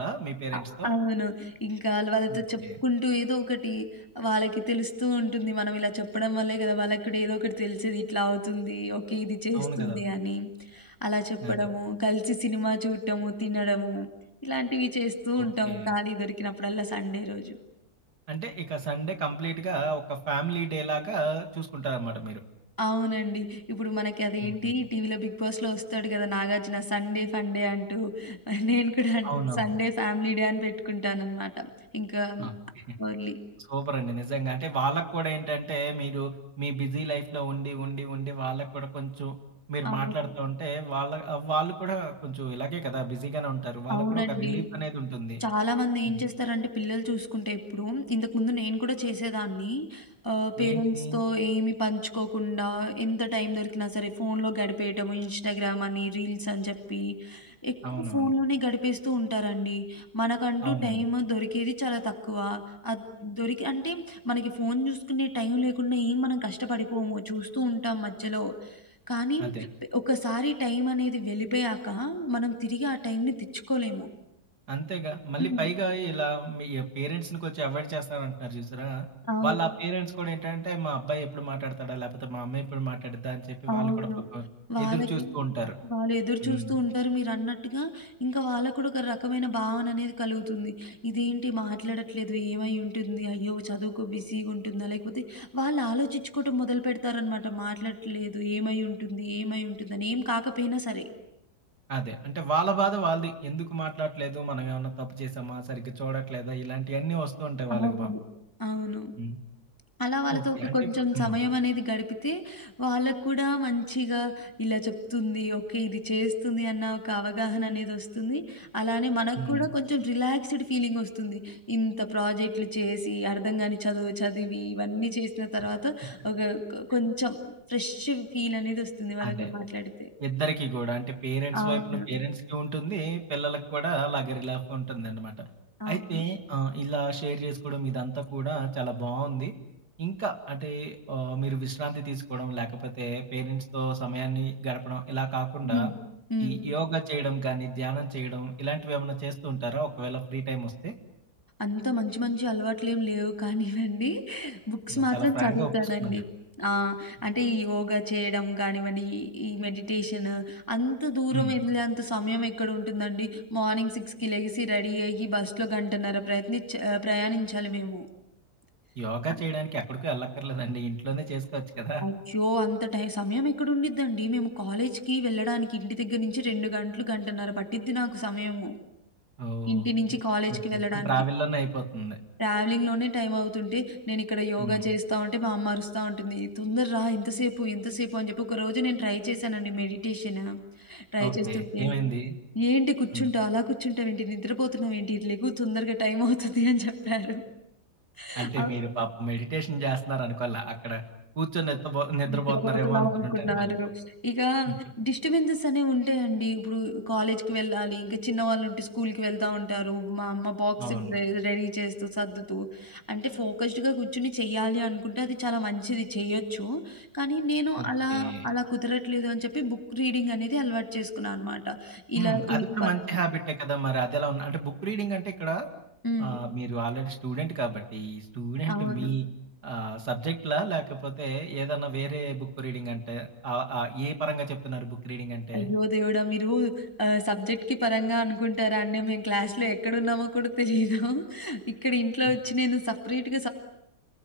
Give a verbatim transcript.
మీ అ పేరెంట్స్‌తో? అవును. ఇంకా వాళ్ళతో ఓకే. చెప్పుకుంటూ ఏదో ఒకటి వాళ్ళకి తెలుస్తూ ఉంటుంది. మనం ఇలా చెప్పడం వల్లే గదా! వాళ్ళకి కూడా ఏదో ఒకటి తెలిసేది. ఇట్లా అవుతుంది. ఓకే. ఇది అవును గదా! చేస్తుంది అని. అలా అదే. చెప్పడము, కలిసి సినిమా చూడటము, తినడము ఇలాంటివి చేస్తూ ఉంటాం ఓకే. ఖాళీ దొరికినప్పుడల్లా సండే రోజు. అంటే ఇక సండే కంప్లీట్‌గా ఒక ఫ్యామిలీ డే లాగా చూసుకుంటారనమాట మీరు. అవునండి. ఇప్పుడు మనకి అదేంటి హుహు. టీవీలో 'బిగ్ బాస్‌లో' వస్తాడు గదా! నాగార్జున సండే ఫండే అంటూ. నేను కూడా అవునవును. సండే ఫ్యామిలీ డే అని పెట్టుకుంటాననమాట. ఇంకా ఓకే. ఓన్లీ సూపరండి. నిజంగా. అంటే వాళ్ళకి కూడా ఏంటంటే, మీరు మీ బిజీ లైఫ్‌లో ఉండి, ఉండి, ఉండి వాళ్ళకి కూడా కొంచెం మీరు మాట్లాడుతూ అవును. ఉంటే, వాళ్ళ ఆహ్, వాళ్ళు కూడా కొంచెం ఇలాగే కదా! బిజీగానే ఉంటారు. వాళ్ళకి కూడా ఒక అవునండి. రిలీఫ్ అనేది ఉంటుంది. చాలామంది ఏం హ్మ్. చేస్తారంటే పిల్లలు చూసుకుంటే ఇప్పుడు, ఇంతకుముందు నేను కూడా చేసేదాన్ని. ఆహ్, ఏంటిది? పేరెంట్స్‌తో ఏమి పంచుకోకుండా ఎంత టైం దొరికినా సరే ఫోన్‌లో గడిపేయటము. ఇన్‌స్టాగ్రామ్ అని, రీల్స్ అని చెప్పి ఎక్కువ అవునవును. ఫోన్‌లోనే గడిపేస్తూ ఉంటారండి. మనకంటూ అవునండి. టైం దొరికేది చాలా తక్కువ. అద్ దొరికి అంటే మనకి ఫోన్ చూసుకునే టైం లేకుండా ఏం మనం కష్టపడిపోము. చూస్తూ ఉంటాం మధ్యలో. కానీ అదే. ఒకసారి టైం అనేది వెళ్ళిపోయాక మనం తిరిగి ఆ టైంని తెచ్చుకోలేము. అంతేగా. మళ్ళీ హ్మ్. పైగా ఇలా మీ పేరెంట్స్‌ని కొంచెం అవాయిడ్ చేస్తారంటున్నారు చూసారా? వాళ్ళ అవును. పేరెంట్స్ కూడా ఏంటంటే, మా అబ్బాయి ఎప్పుడు మాట్లాడతాడా? లేకపోతే మా అమ్మాయి ఎప్పుడు మాట్లాడిద్దా? అని చెప్పి వాళ్ళు కూడా అవును. పాపం ఎదురు వాళ్ళకి చూస్తూ ఉంటారు. వాళ్ళు ఎదురు చూస్తూ హ్మ్. ఉంటారు మీరన్నట్టుగా. ఇంకా వాళ్ళకి కూడా ఒక రకమైన భావన అనేది కలుగుతుంది. ఇదేంటి మాట్లాడట్లేదు ఏమై ఉంటుంది? అయ్యో! చదువుకో బిజీగుంటుందా? లేకపోతే వాళ్ళు ఆలోచించుకోవటం మొదలు పెడతారనమాట. మాట్లాడట్లేదు ఏమై ఉంటుంది? ఏమై ఉంటుందని? ఏం కాకపోయినా సరే. అదే. అంటే వాళ్ళ బాధ వాళ్ళది. ఎందుకు మాట్లాడట్లేదు? మనం ఏమన్నా తప్పు చేశామా? సరిగ్గా చూడట్లేదా? ఇలాంటియన్నీ వస్తూ ఉంటాయి వాళ్ళకి అవును. పాపం. అవును. హ్మ్. అలా వాళ్ళతో ఓకే. ఒక అంటే ఇప్పుడు కొంచెం హ్మ్. సమయం అనేది గడిపితే, వాళ్ళకి కూడా మంచిగా ఇలా చెప్తుంది, ఓకే. ఇది చేస్తుంది అన్న ఒక అవగాహన అనేదొస్తుంది. అలానే మనకు హుహు. కూడా కొంచెం రిలాక్స్‌డ్ ఫీలింగొస్తుంది. ఇంత ప్రాజెక్ట్‌లు చేసి, అర్థం గాని చదువు చదివి, ఇవన్నీ చేసిన తర్వాత ఒక కొ కొంచెం ఫ్రెష్ ఫీల్ అనేదొస్తుంది అదే. వాళ్ళతో మాట్లాడితే. ఇద్దరికి గూడా. అంటే పేరెంట్స్ వైపున అవును. పేరెంట్స్‌కి ఉంటుంది. పిల్లలకి కూడా అలాగే రిలాఫ్ ఉంటుందన్నమాట. అయితే అవును. ఆహ్, ఇలా షేర్ చేసుకోవడం ఇదంతా కూడా చాలా బావుంది. ఇంకా అంటే ఆహ్, మీరు విశ్రాంతి తీసుకోవడం, లేకపోతే పేరెంట్స్‌తో సమయాన్ని గడపడం ఇలా కాకుండా హ్మ్. ఈ హ్మ్. యోగా చేయడం కానీ, ధ్యానం చేయడం ఇలాంటివేమన్నా చేస్తూ ఉంటారా? ఒకవేళ ఫ్రీ టైమొస్తే? అంత మంచి మంచి అలవాట్లేం లేవు కానివ్వండి. బుక్స్ ఓహ్! చాలా మాత్రం ఫ్రాంక్‌గా చదువుతానండి. ఒప్పేసుకున్నారు. ఆ! అంటే ఈ యోగా చేయడం కానివ్వండి, ఈ మెడిటేషన్ అంత దూరం హ్మ్. ఎళ్ళేంత సమయం ఎక్కడుంటుందండి. మార్నింగ్ 6కి లెగిసి రెడీ అయ్యి బస్‌లో గంటన్నర ప్రయత్నించ ఆహ్, ప్రయాణించాలి మేము. యోగా చేయడానికి ఎక్కడికో ఎళ్ళక్కర్లేదండి. ఇంట్లోనే చేసుకోవచ్చు కదా! అయ్యో! అంత టై సమయం ఎక్కడుండిద్దండి. మేము కాలేజ్‌కి వెళ్ళడానికి ఇంటి దగ్గర నుంచి రెండు గంటలు, గంటన్నర పట్టిద్ది నాకు సమయము. ఓహ్! ఇంటి నుంచి కాలేజ్‌కి ఓకే. వెళ్ళడానికి. ట్రావెల్‌లోనే అయిపోతుంది. ట్రావెలింగ్‌లోనే టైం అవుతుంటే, నేనిక్కడ యోగా హ్మ్. చేస్తా ఉంటే, మా అమ్మ అరుస్తా ఉంటుంది. "తొందర రా ఎంతసేపు, ఎంతసేపు" అని చెప్పి ఒకరోజు నేను ట్రై చేశానండి మెడిటేషన్. Try okay. చేస్తుంటే, ఏమైంది? "ఏంటి హ్మ్. కూర్చుంటావు, అలా కూర్చుంటావేంటి, నిద్రపోతున్నావేంటి, లెగు తొందరగా టైం అవుతుంది" అని చెప్పారు. అంటే అప్ మీరు పాపం మెడిటేషన్ జేస్తున్నారనుకోలా. అక్కడ కూర్చొని నిత్తబో నిద్రపోతున్నారేమో నిద్రపోతున్నాం అనుకునుంటారు వాళ్ళు. అనుకున్నారు. ఇక హుహు. డిస్టర్బెన్సెస్ అనేవి ఉంటాయండి. ఇప్పుడు కాలేజ్‌కి వెళ్ళాలి. ఇంకా చిన్నవాళ్ళుంటే స్కూల్‌కి వెళ్తా ఉంటారు. మా అమ్మ బాక్సులు అవును. రె రెడీ చేస్తూ, సర్దుతూ అంటే ఫోకస్డ్‌గా కూర్చొని చెయ్యాలి అనుకుంటే అది చాలా మంచిది చెయ్యొచ్చు. కానీ నేను అలా, ఓకే. అలా కుదరట్లేదు అని చెప్పి బుక్ రీడింగ్ అనేది అలవాటు చేసుకున్నా అనమాట. ఇలా హ్మ్. అది రోజు కూడా మంచి పది హాబిటే కదా! మరి అదెలా ఉంది? అంటే బుక్ రీడింగ్ అంటే ఇక్కడ హ్మ్. ఆహ్, మీరు ఆల్రెడీ స్టూడెంట్ కాబట్టి, స్టూడెంట్ మీ అవును. ఆహ్, సబ్జెక్ట్‌లా? లేకపోతే ఏదన్నా వేరే బుక్ రీడింగ్ అంటే ఆహ్, ఆహ్, ఏ పరంగా చెప్తున్నారు బుక్ రీడింగ్ అంటే? అయ్యో దేవుడా! మీరు ఆహ్, సబ్జెక్ట్‌కి పరంగా అనుకుంటారా అండి? మేము క్లాస్‌లో ఎక్కడున్నామో కూడా తెలీదు. ఇక్కడ ఇంట్లో వచ్చి నేను సెపరేట్‌గా స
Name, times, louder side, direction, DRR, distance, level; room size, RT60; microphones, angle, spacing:
voice 1, 0.0-0.9 2.3-2.8 9.5-10.0 11.4-11.6 15.3-15.9 18.3-22.4 24.4-24.5 29.2-29.8 32.4-32.5 33.7-39.4 39.7-45.4 46.1-46.2 50.6-51.2 57.8-58.3 60.6-61.0 69.4-69.7 74.7-79.1 79.4-84.4 84.8-85.7 86.4-86.8 101.9-108.1 109.2-109.4 110.3-111.4 119.4-119.7 129.2-129.5 130.2-135.5 135.8-139.5 140.0-145.9 146.4-150.9 154.9-155.7 156.0-156.1 161.3-161.6 169.0-172.1 179.4-179.9 180.9-182.2 184.6-184.9 191.2-192.3 193.1-193.3 198.4-201.0 201.4-203.6 204.7-204.8 210.8-211.1 217.7-218.5 222.1-225.7 226.2-229.3 229.6-235.7, right 4 dB, 70° right, 7 dB, 2.7 m, -31 dB
voice 2, 0.5-14.1 14.4-17.6 22.8-31.7 31.9-32.5 33.0-33.4 39.8-40.1 43.9-44.7 45.4-68.8 69.1-69.5 69.9-74.1 75.4-75.7 79.3-79.6 83.7-84.2 84.7-85.3 85.9-101.0 107.7-108.2 108.6-109.1 110.0-130.1 131.5-132.1 135.8-136.2 145.6-146.0 146.3-146.6 151.6-156.2 156.6-168.1 172.0-178.8 179.7-181.1 182.4-191.9 192.5-197.4 198.2-198.7 202.3-223.2 226.0-226.4 228.7-229.1 235.5-243.5, left 1 dB, 10° left, 5 dB, 2.5 m, -29 dB
29.5 x 21.0 x 9.5 m, 0.79 s
omnidirectional pair, 1.8 m